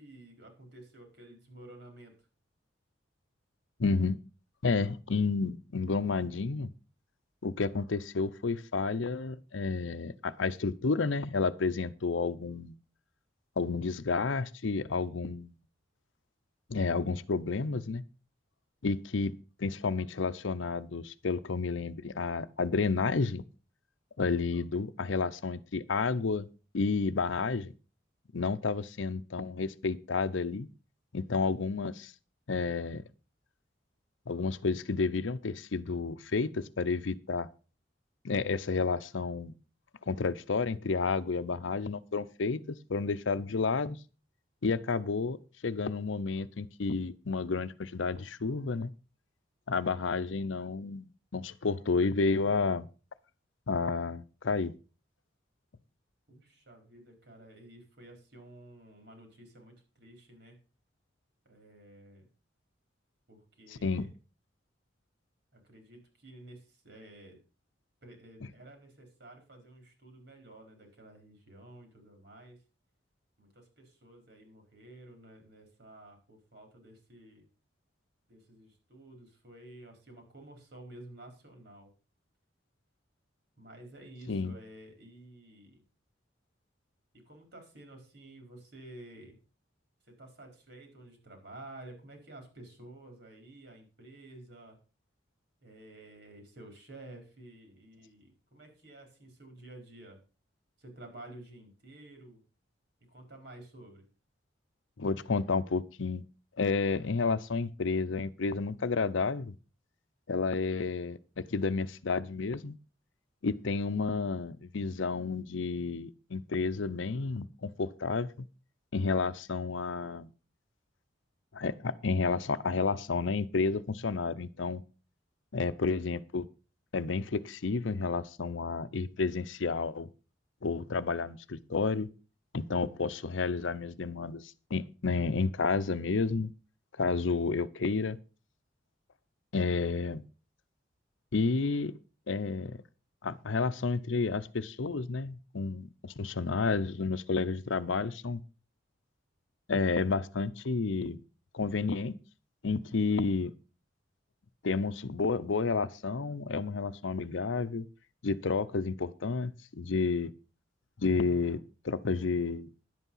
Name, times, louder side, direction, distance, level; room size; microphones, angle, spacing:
voice 1, 0.0-2.1 56.3-60.6 61.4-62.3 63.3-64.1 65.5-67.4 68.0-72.6 73.4-77.4 78.3-81.9 83.6-85.8 87.1-89.4 90.1-94.8 95.6-100.2 100.8-102.4 103.1-104.0, right 1 dB, 60° right, 4.5 m, -52 dB
voice 2, 3.8-4.2 4.6-6.7 7.4-12.7 13.6-15.5 16.7-18.0 18.8-19.3 19.6-23.4 24.2-26.5 26.7-27.7 28.3-30.7 31.1-32.1 32.5-33.0 34.3-37.5 38.2-39.5 40.1-44.0 44.6-48.9 49.7-52.9 53.7-54.7 63.8-64.1 84.3-84.5 105.0-106.2 106.6-109.6 110.3-112.8 113.4-118.5 118.9-120.3 121.5-124.8 125.5-126.5 126.9-130.1 130.6-132.1 132.5-136.5 137.0-138.2 139.5-140.2 141.3-141.9 142.3-142.8 143.2-148.4 149.7-151.2 151.5-152.1 152.6-153.5 154.6-157.9 158.2-160.3 161.0-162.7, left 4 dB, 85° left, 0.7 m, -31 dB
11.0 x 8.3 x 5.6 m
head